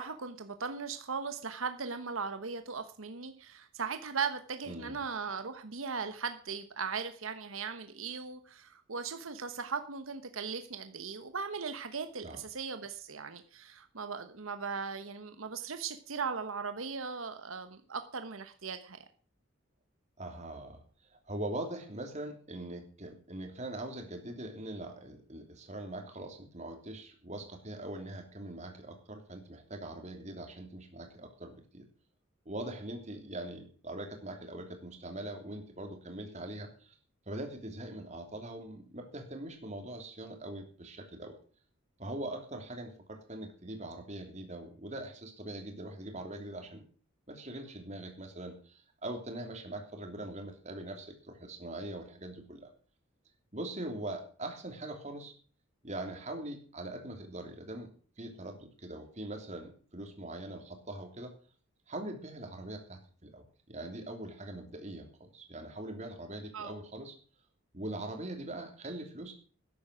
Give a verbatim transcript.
كنت باطنّش خالص لحد لمّا العربية تُقف منّي، ساعتها بقى باتجه إن إمم. أنا أروح بيها لحد يبقى عارف يعني هيعمل إيه، و وأشوف التصليحات ممكن تكلّفني قد إيه، وباعمل الحاجات آه. الأساسية بس يعني، ما ب ما ب يعني ما باصرفش كتير على العربية آمم، أكتر من احتياجها يعني. أها. هو واضح مثلًا إنِّك إنِّك فعلًا عاوزة تجدّدي لإن الع ال السيارة اللي معاكِ خلاص أنتِ ما عُدتيش واثقة فيها أوي إنها هتكمّل معاكِ أكتر، فأنتِ محتاجة عربية جديدة عشان تمشي معاكِ أكتر بكتير. وواضح إن أنتِ يعني العربية كانت معاكِ الأول كانت مستعملة وأنتِ برضه كمّلتِ عليها، فبدأتِ تزهقي من أعطالها وما بتهتميش بموضوع الصيانة أوي بالشكل دوّة. فهو أكتر حاجة أنتِ فكّرتِ فيها إنِّك تجيبي عربية جديدة، وده إحساس طبيعي جدًا الواحد يجيب عربية جديدة عشان ما تشغلش دماغِك مثلًا، أو تستناها ماشية معاكِ فترة كبيرة من غير ما تتعبي نفسِك، تروحي للصناعية والحاجات دي كلّها. بُصّي، هو أحسن حاجة خالص يعني حاولي على قد ما تقدري، لا دام في تردُّد كده وفي مثلًا فلوس معيّنة حاطّاها وكده، حاولي تبيعي العربية بتاعتِك في الأول، يعني دي أول حاجة مبدئيًا خالص، يعني حاولي تبيعي العربية دي في الأول آه. خالص، والعربية دي بقى خلّي فلوس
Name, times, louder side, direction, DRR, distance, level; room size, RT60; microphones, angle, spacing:
voice 1, 0.0-19.0 66.5-66.8, right 5 dB, 90° right, 9 dB, 1.1 m, -38 dB
voice 2, 4.7-5.0 12.2-12.4 20.2-20.8 21.1-31.9 32.4-36.9 37.3-41.4 42.0-46.8 47.3-52.7 53.5-55.4 55.8-57.9 58.2-61.3 61.9-67.2 67.7-69.3, right 1 dB, 35° right, 4 dB, 3.1 m, -42 dB
13.0 x 10.5 x 6.2 m, 0.41 s
head